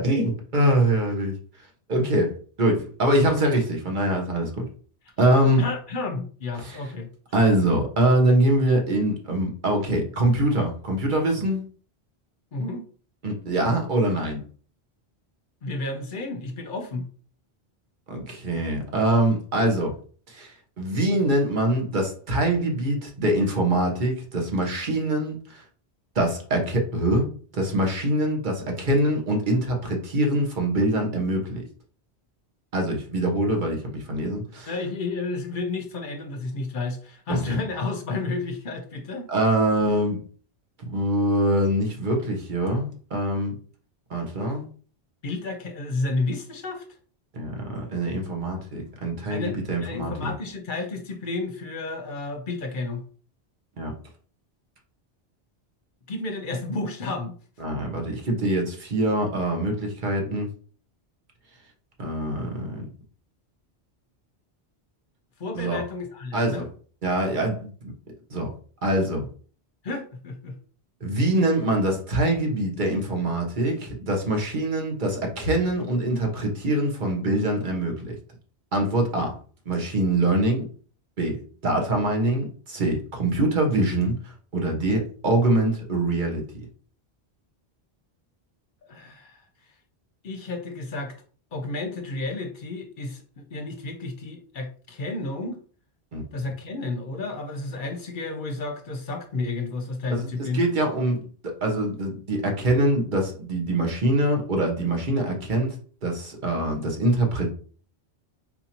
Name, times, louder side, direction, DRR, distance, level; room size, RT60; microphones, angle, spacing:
voice 1, 0.0-1.4 1.9-2.3 2.6-4.6 5.2-5.6 6.6-6.8 7.3-11.6 13.2-14.4 18.1-19.9 20.3-25.6 26.1-27.3 27.5-31.6 32.7-34.7 37.3-37.6 39.3-40.2 40.9-43.5 44.1-44.7 47.3-50.3 53.8-53.9 57.6-60.5 62.0-62.9 65.5-65.8 66.3-66.7 67.0-67.9 68.3-68.5 68.8-69.3 71.0-78.2 78.7-79.4 79.7-80.7 81.2-81.4 81.6-86.4 96.1-96.2 100.1-105.8 106.0-107.5, right 1 dB, 50° right, 1 dB, 1.1 m, -24 dB
voice 2, 5.6-7.1 12.5-12.9 15.6-17.1 34.7-39.3 45.2-46.8 49.3-49.5 49.8-53.0 56.1-57.3 65.4-66.7 69.8-70.6 88.9-89.4 90.2-91.1 91.5-95.6 96.3-100.6, left 3 dB, 55° left, 4 dB, 0.8 m, -31 dB
4.3 x 2.7 x 2.9 m, 0.42 s
omnidirectional pair, 1.1 m